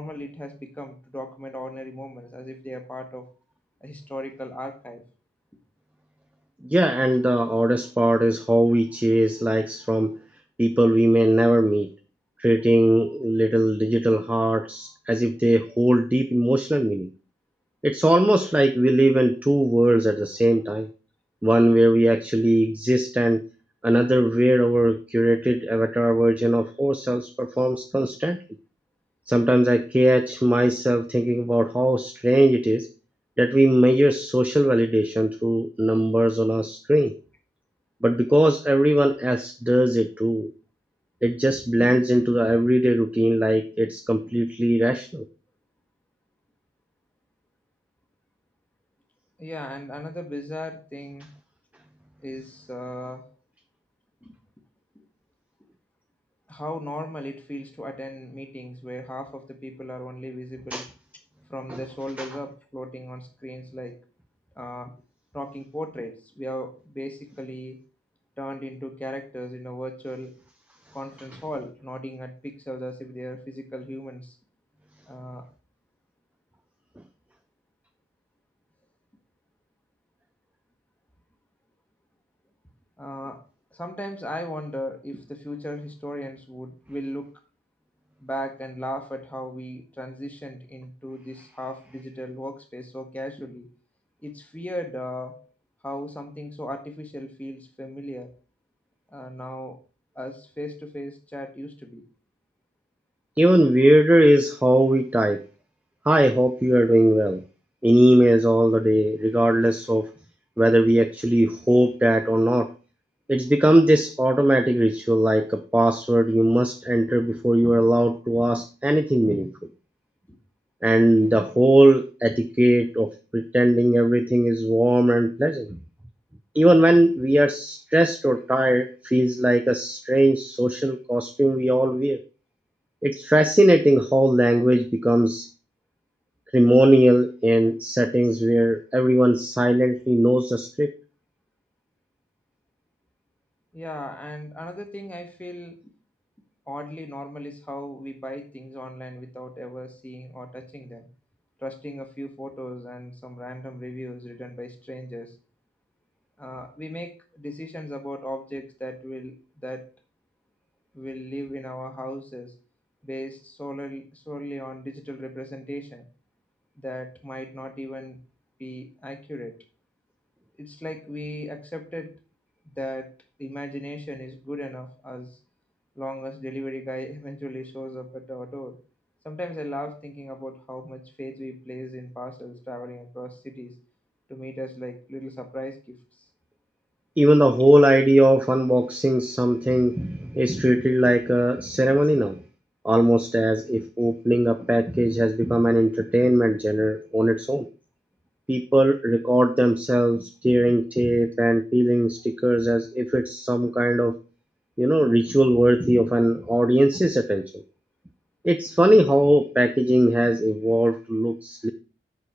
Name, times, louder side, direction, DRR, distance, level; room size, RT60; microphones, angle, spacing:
voice 1, 0.0-3.3 3.8-5.0 49.4-51.3 52.2-53.4 54.2-54.3 54.9-55.0 56.5-60.9 61.5-64.0 64.5-64.9 65.3-67.8 68.4-70.4 70.9-74.4 75.1-75.5 83.0-83.4 83.7-87.3 88.2-93.7 94.2-95.5 95.8-98.4 99.1-99.8 100.1-102.0 120.3-120.4 143.7-145.8 146.7-151.1 151.6-155.4 156.4-159.9 160.9-162.5 163.0-166.1 166.8-168.2 168.6-169.5 170.6-172.2 172.6-173.1 173.4-175.4 175.9-178.8 179.2-183.8 184.3-186.2, equal, 10° left, 5 dB, 1.2 m, -37 dB
voice 2, 6.6-10.2 10.6-11.9 12.4-17.1 17.8-20.9 21.4-23.4 23.8-28.4 29.3-32.9 33.4-37.2 38.0-40.5 41.2-45.3 60.7-60.8 61.7-61.8 62.2-62.3 103.4-105.4 106.0-107.4 107.8-110.1 110.6-112.7 113.3-119.5 120.8-125.8 126.5-132.2 133.0-135.5 136.5-140.9 187.2-192.4 192.8-197.7 198.5-204.2 204.8-207.5 208.4-211.7, right 1 dB, 10° right, 8 dB, 0.4 m, -20 dB
8.2 x 6.1 x 4.9 m, 0.34 s
head